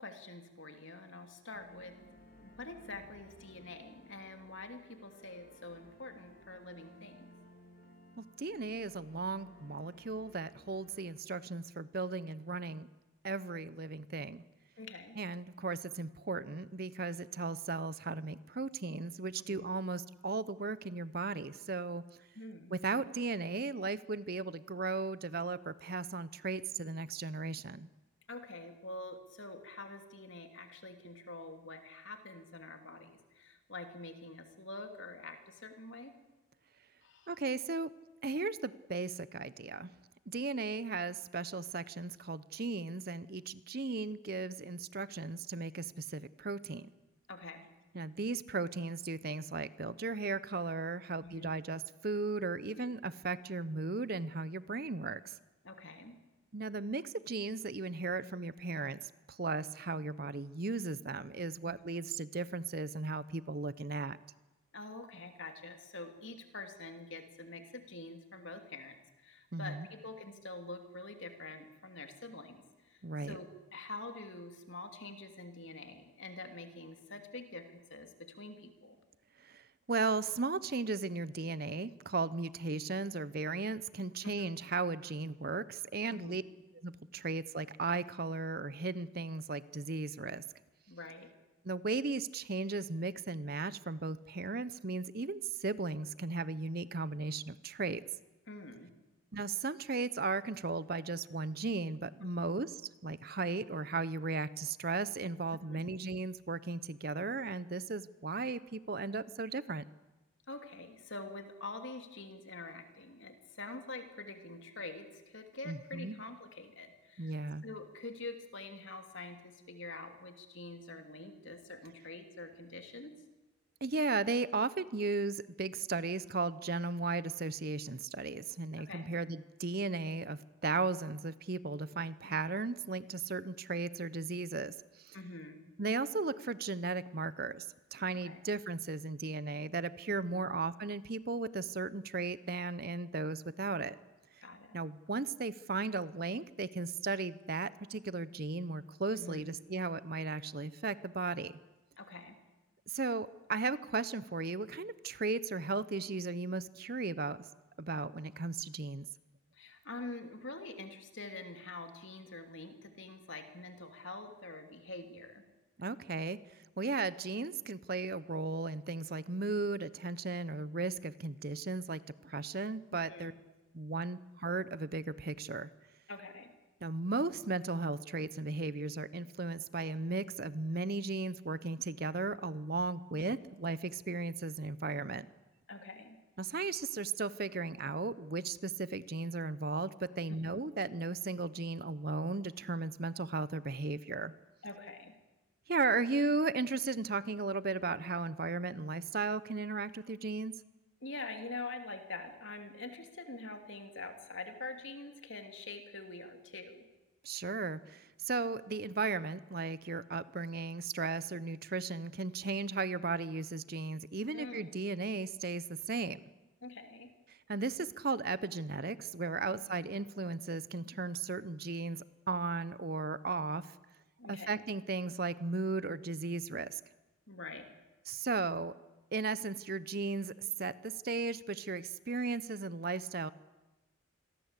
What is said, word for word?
questions for you, and I'll start with what exactly is D N A and why do people say it's so important for living things? Well, D N A is a long molecule that holds the instructions for building and running every living thing. Okay. And of course, it's important because it tells cells how to make proteins, which do almost all the work in your body. So, Hmm. without D N A, life wouldn't be able to grow, develop, or pass on traits to the next generation. Okay, well, so how does D N A actually control what happens in our bodies, like making us look or act a certain way? Okay, so here's the basic idea. D N A has special sections called genes, and each gene gives instructions to make a specific protein. Okay. Now, these proteins do things like build your hair color, help you digest food, or even affect your mood and how your brain works. Okay. Now, the mix of genes that you inherit from your parents, plus how your body uses them, is what leads to differences in how people look and act. Oh, okay, gotcha. So each person gets a mix of genes from both parents, but Mhm. people can still look really different from their siblings. Right. So, how do small changes in D N A end up making such big differences between people? Well, small changes in your D N A, called mutations or variants, can change how a gene works and lead Mhm. to visible traits like eye color or hidden things like disease risk. Right. The way these changes mix and match from both parents means even siblings can have a unique combination of traits. Mm. Now, some traits are controlled by just one gene, but most, like height or how you react to stress, involve many genes working together, and this is why people end up so different. Okay, so with all these genes interacting, it sounds like predicting traits could get pretty Mhm. complicated. Yeah. So, could you explain how scientists figure out which genes are linked to certain traits or conditions? Yeah, they often use big studies called genome wide association studies, and they Okay. compare the D N A of thousands of people to find patterns linked to certain traits or diseases. Hmm. They also look for genetic markers, tiny Okay. differences in D N A that appear more often in people with a certain trait than in those without it. Got it. Now, once they find a link, they can study that particular gene more closely to Mhm. see how it might actually affect the body. Okay. So, I have a question for you. What kind of traits or health issues are you most curious about about when it comes to genes? I'm really interested in how genes are linked to things like mental health or behavior. Okay. Well, yeah, genes can play a role in things like mood, attention, or the risk of conditions like depression, but they're Mhm. one part of a bigger picture. Okay. Now, most mental health traits and behaviors are influenced by a mix of many genes working together along with life experiences and environment. Okay. Now, scientists are still figuring out which specific genes are involved, but they know Mhm. that no single gene alone determines mental health or behavior. Okay. Yeah, are you interested in talking a little bit about how environment and lifestyle can interact with your genes? Yeah, you know, I like that. I'm interested in how things outside of our genes can shape who we are too. Sure. So, the environment, like your upbringing, stress, or nutrition, can change how your body uses genes, even if your Mm, D N A stays the same. okay. And this is called epigenetics, where outside influences can turn certain genes on or off, Okay. affecting things like mood or disease risk. Right. So, in essence, your genes set the stage, but your experiences and lifestyle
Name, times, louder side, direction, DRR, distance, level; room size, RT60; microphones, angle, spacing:
voice 1, 0.0-2.0 2.4-7.3 14.8-15.2 19.4-19.7 22.3-22.7 28.3-36.2 37.0-37.3 47.3-47.7 51.2-51.5 52.6-52.8 55.6-56.1 61.7-61.8 64.7-79.0 84.2-84.5 86.1-86.4 90.9-91.3 98.5-98.9 102.2-102.5 105.5-105.8 110.5-117.4 117.6-123.1 128.8-129.1 132.2-132.4 135.1-135.6 138.2-138.4 140.2-140.4 144.4-144.8 149.1-149.5 152.0-152.4 159.5-165.4 173.1-173.3 176.1-176.5 183.1-183.4 185.7-186.2 190.3-190.5 194.6-195.1 201.0-206.9 214.3-214.7 216.6-217.1 219.5-219.8 224.2-224.6 227.3-227.7, left 3 dB, 65° left, 6 dB, 3.0 m, -46 dB
sound 1, 1.5-11.1, left 1 dB, 45° left, 3.7 m, -59 dB
voice 2, 8.2-12.9 13.2-14.4 15.2-22.0 22.7-27.9 37.3-37.9 38.2-39.9 40.3-46.9 47.9-55.3 56.5-64.2 69.5-69.9 73.0-73.4 79.4-86.4 86.8-90.4 91.6-98.0 99.3-102.7 103.0-109.8 115.7-116.2 117.2-117.6 123.8-135.2 135.8-144.0 144.7-151.5 152.9-157.4 157.8-159.1 165.8-166.4 166.8-173.3 173.7-175.7 176.8-185.3 186.4-194.3 195.7-200.5 207.2-216.2 217.5-223.7 224.3-226.8 228.1-228.7 229.1-230.3 230.6-233.3, right 3 dB, 45° right, 17 dB, 0.8 m, -36 dB
27.0 x 22.0 x 8.3 m, 1.1 s
head